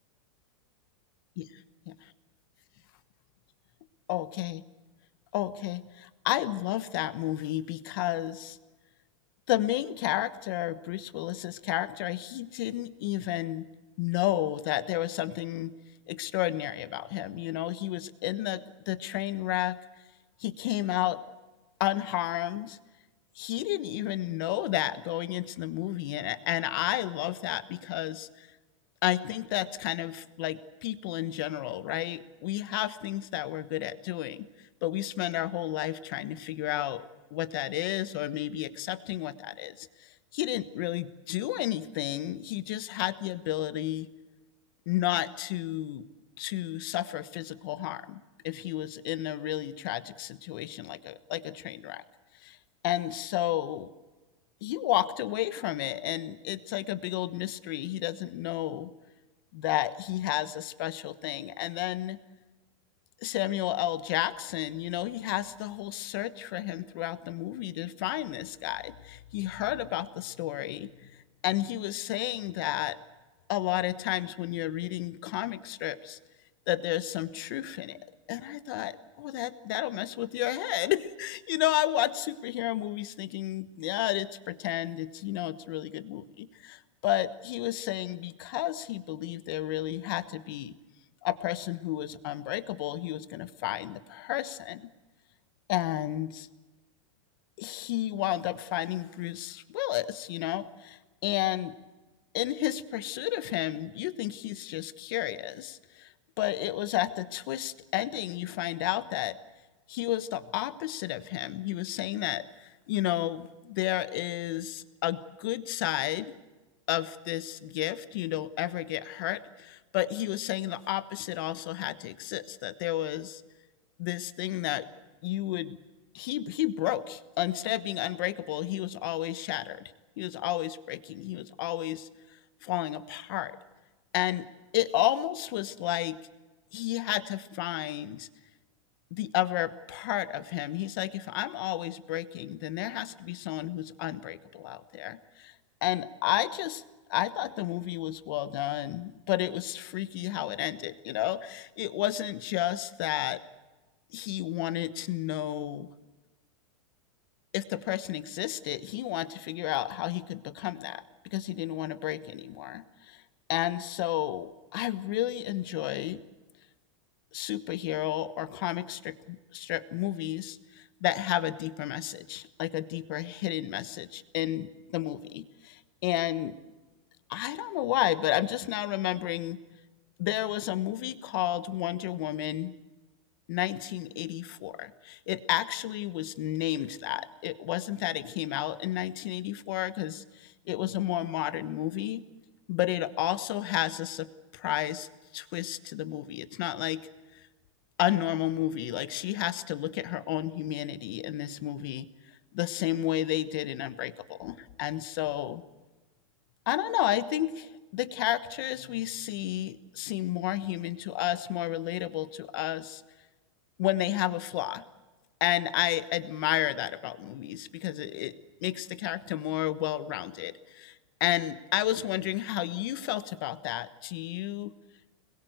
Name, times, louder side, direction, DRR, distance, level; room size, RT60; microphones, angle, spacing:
voice 1, 4.1-4.6 5.3-8.6 9.5-13.7 14.0-15.7 16.1-19.8 20.4-21.2 21.8-22.8 23.4-28.5 29.0-34.5 34.8-44.1 44.9-46.0 46.4-52.0 52.4-52.6 52.8-53.9 54.6-58.9 59.5-62.2 63.2-71.1 71.4-73.0 73.5-76.2 76.7-78.0 78.3-90.7 91.2-94.9 95.7-96.5 97.6-101.7 102.3-106.1 106.4-109.4 109.9-116.3 116.9-123.4 124.0-124.9 125.2-125.8 126.1-132.1 132.6-133.6 134.1-134.5 134.7-136.2 136.7-138.3 139.1-145.5 145.8-146.8 147.1-153.4 154.1-155.9 157.5-161.0 161.3-163.2 163.5-166.2 167.3-176.5 177.3-179.6 180.2-182.7 183.5-192.2 192.7-194.3 194.5-195.1 195.3-197.0 198.0-202.1 202.5-205.6 206.7-213.0 213.8-214.8 215.4-218.3 218.6-220.9 221.2-224.7, left 14 dB, 45° left, 15 dB, 1.2 m, -31 dB
26.0 x 21.5 x 8.1 m, 1.1 s
supercardioid pair, 175°, 16 cm